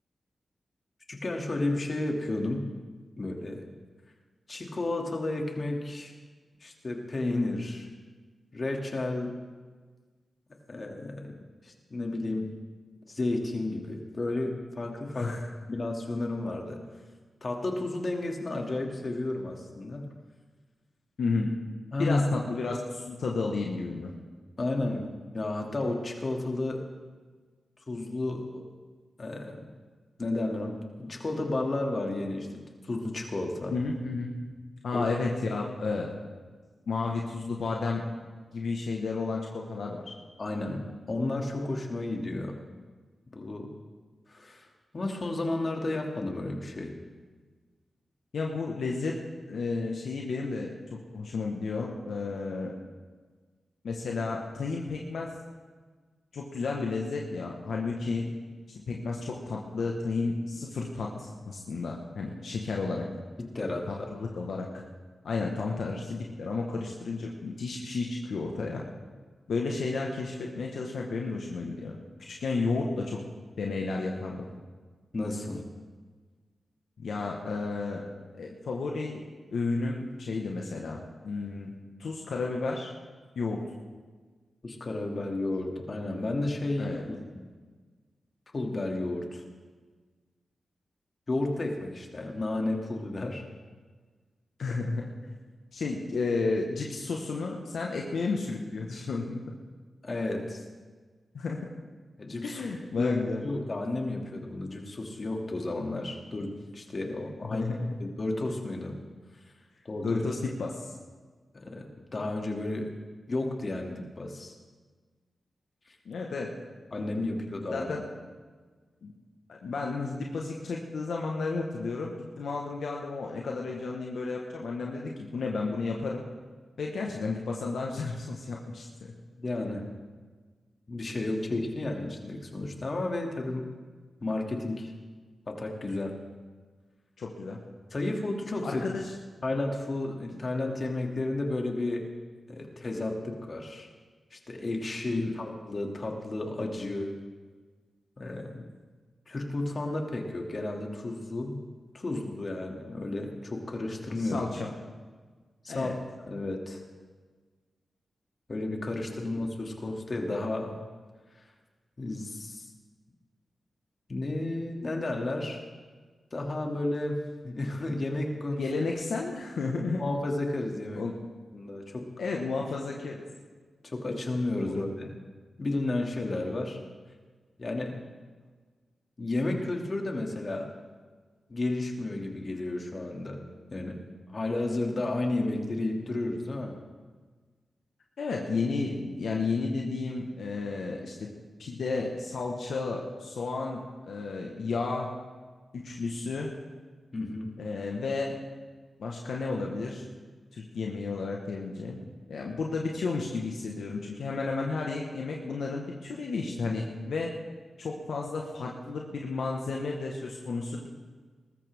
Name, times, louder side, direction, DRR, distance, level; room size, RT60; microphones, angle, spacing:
voice 1, 1.1-2.7 3.2-3.7 4.5-6.1 6.6-7.9 8.5-9.3 10.7-11.3 11.9-12.5 13.1-15.3 15.7-16.8 17.4-20.1 21.9-22.2 24.6-25.0 25.3-26.8 27.9-28.6 29.2-29.6 30.2-32.5 32.8-33.7 34.9-35.1 40.4-40.8 41.1-42.6 43.3-43.7 44.3-44.7 44.9-46.9 58.2-58.3 63.4-63.9 75.1-75.6 84.6-87.4 88.5-89.4 91.3-93.4 100.0-100.6 102.2-102.6 103.0-103.1 103.4-107.6 108.0-109.0 109.8-110.2 111.5-111.8 112.1-112.9 113.3-114.5 116.9-117.9 129.4-129.8 130.9-133.6 134.2-134.9 135.5-136.1 137.9-138.8 139.4-142.0 142.5-143.9 144.3-147.1 148.2-148.7 149.3-151.6 151.9-154.4 155.6-155.9 156.2-156.8 158.5-160.7 162.0-162.7 164.1-165.6 166.3-168.6 170.0-171.0 171.5-172.1 173.8-175.1 175.6-176.8 177.6-178.0 179.2-180.7 181.5-183.4 183.7-184.0 184.3-186.8 197.1-197.5, left 2 dB, 50° left, 1 dB, 2.6 m, -32 dB
voice 2, 21.2-21.5 22.0-24.1 33.7-34.4 34.8-36.1 36.9-38.0 38.5-40.0 48.3-49.1 49.5-52.7 53.8-55.3 56.3-58.2 58.9-63.0 63.9-64.8 65.2-68.8 69.5-72.0 72.4-73.2 73.6-74.5 77.0-78.0 78.4-79.2 79.5-81.0 81.2-81.7 82.0-82.9 83.3-83.6 86.8-87.0 94.6-95.1 95.7-99.4 101.3-101.7 102.4-103.5 107.5-107.9 110.0-110.9 116.0-116.5 117.7-118.0 119.0-119.1 119.5-126.2 126.8-129.1 137.2-137.6 138.6-139.1 145.1-145.4 154.2-154.7 155.7-155.9 168.6-170.0 171.0-171.1 172.2-173.2 174.7-174.8 188.2-191.3 191.6-195.1 195.7-196.5 197.6-198.4 199.0-200.1 200.5-202.0 202.3-207.3 207.8-210.9, left 3 dB, 80° left, -1 dB, 1.4 m, -32 dB
21.0 x 13.5 x 3.7 m, 1.4 s
cardioid pair, 45°, 0 cm